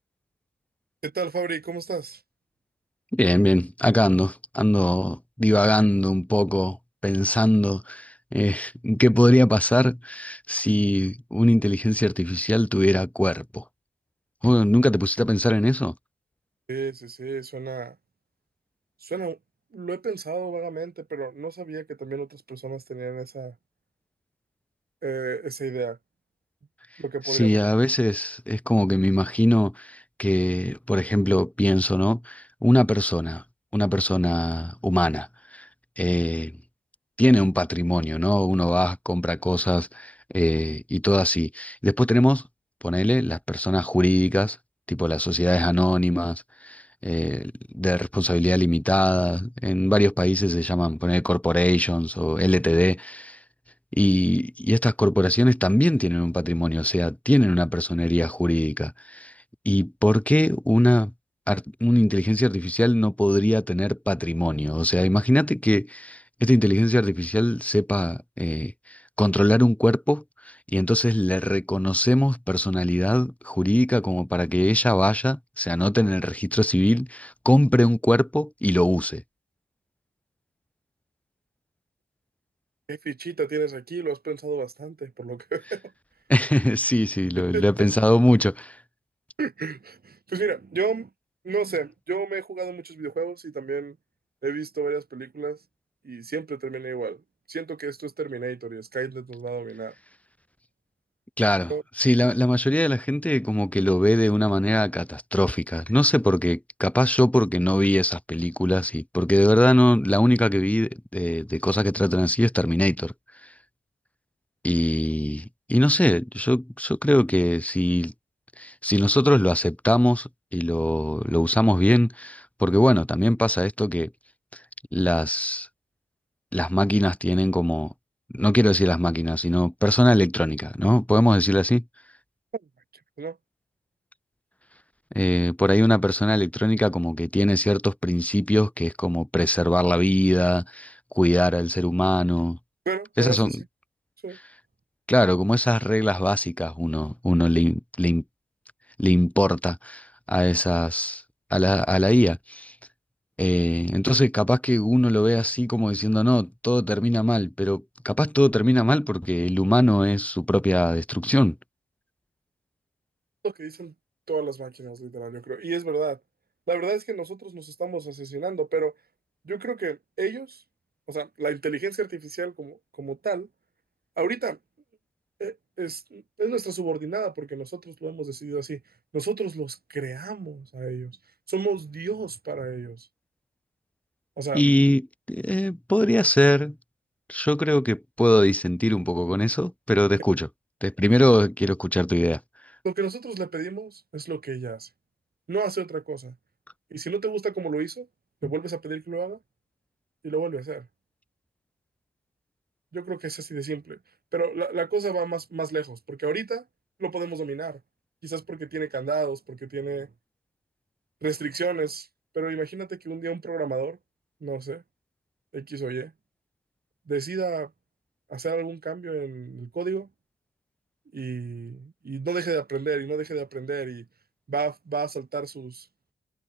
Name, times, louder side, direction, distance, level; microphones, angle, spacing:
voice 1, 1.0-2.2 16.7-18.0 19.0-19.4 19.7-23.5 25.0-26.0 27.0-27.6 82.9-85.8 87.5-87.6 89.4-91.1 91.4-94.0 94.4-95.6 96.0-97.2 97.5-99.9 101.7-101.8 133.2-133.4 142.9-143.6 144.2-144.4 163.4-163.9 164.3-166.2 166.7-168.9 169.5-170.6 171.1-173.5 174.2-174.6 175.4-178.8 179.1-181.2 181.5-183.1 184.4-184.9 192.8-194.9 195.5-196.3 196.9-198.1 198.4-199.4 200.2-200.9 202.9-204.0 204.3-206.6 207.0-207.8 208.2-210.1 211.2-212.1 212.3-214.0 214.4-214.8 215.5-216.1 217.1-217.7 218.3-220.1 221.1-224.0 224.5-225.9, right 5 dB, 50° right, 2.1 m, -30 dB
voice 2, 3.1-6.8 7.0-13.6 14.4-15.9 27.2-33.4 33.7-35.7 36.0-36.5 37.2-42.4 42.8-44.6 44.9-53.4 53.9-59.3 59.6-61.1 61.5-79.2 86.3-88.8 101.4-101.7 102.0-113.1 114.6-118.1 118.6-124.1 124.9-125.7 126.5-127.9 128.3-131.8 135.1-142.6 143.2-143.5 145.1-148.2 149.0-151.2 151.5-152.7 153.4-161.5 184.5-185.0 185.3-186.7 187.3-190.5 190.8-192.4, equal, 5° left, 3.3 m, -21 dB
cardioid pair, 50°, 20 cm